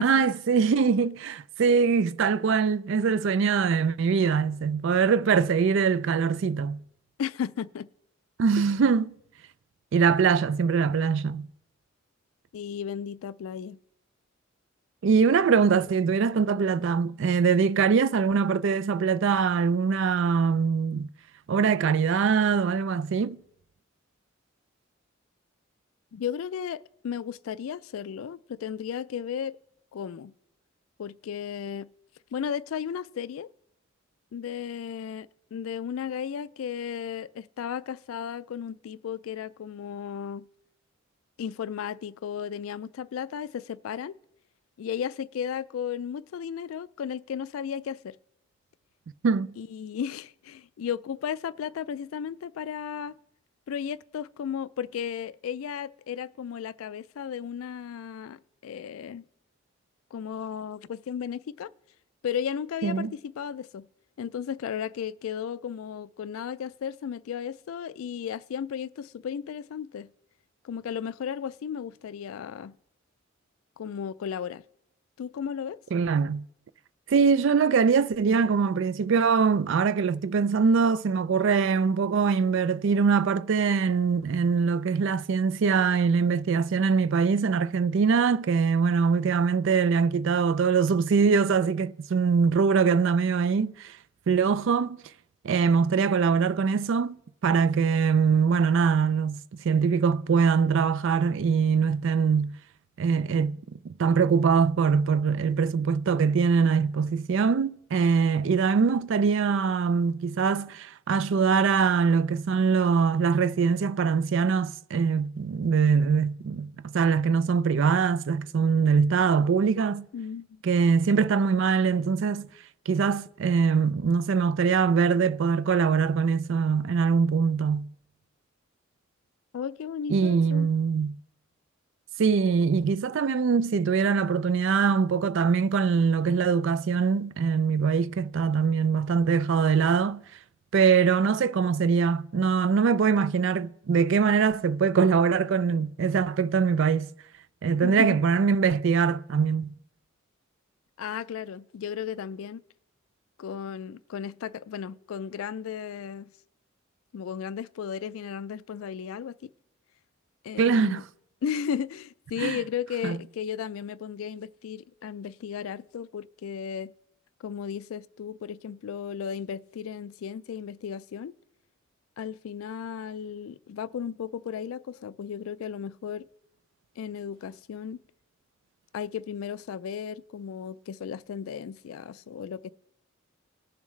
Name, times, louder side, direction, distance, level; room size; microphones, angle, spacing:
voice 1, 0.0-6.8 8.4-9.1 9.9-11.5 15.0-21.1 21.5-23.4 49.2-49.5 62.8-63.1 75.9-76.5 77.1-94.0 94.3-95.0 95.4-102.6 103.0-120.1 120.6-122.5 122.9-127.9 130.1-131.2 132.2-140.2 140.7-147.1 147.6-149.7 160.6-161.0 162.4-162.6 163.0-163.2, right 5 dB, 65° right, 0.4 m, -23 dB
voice 2, 7.2-7.9 12.5-13.8 26.1-29.6 29.9-30.3 31.0-31.9 32.3-33.5 34.3-40.5 41.4-44.2 44.8-48.2 49.6-53.1 53.7-59.2 60.1-61.7 62.2-63.9 64.2-70.1 70.6-72.7 73.8-74.6 75.2-75.8 120.1-120.6 129.5-130.7 147.8-148.2 151.0-152.6 153.4-156.3 157.1-159.5 160.4-161.0 161.4-166.9 167.4-171.3 172.2-176.2 177.0-178.0 178.9-182.7, left 8 dB, 85° left, 0.3 m, -34 dB
19.5 x 7.2 x 3.2 m
head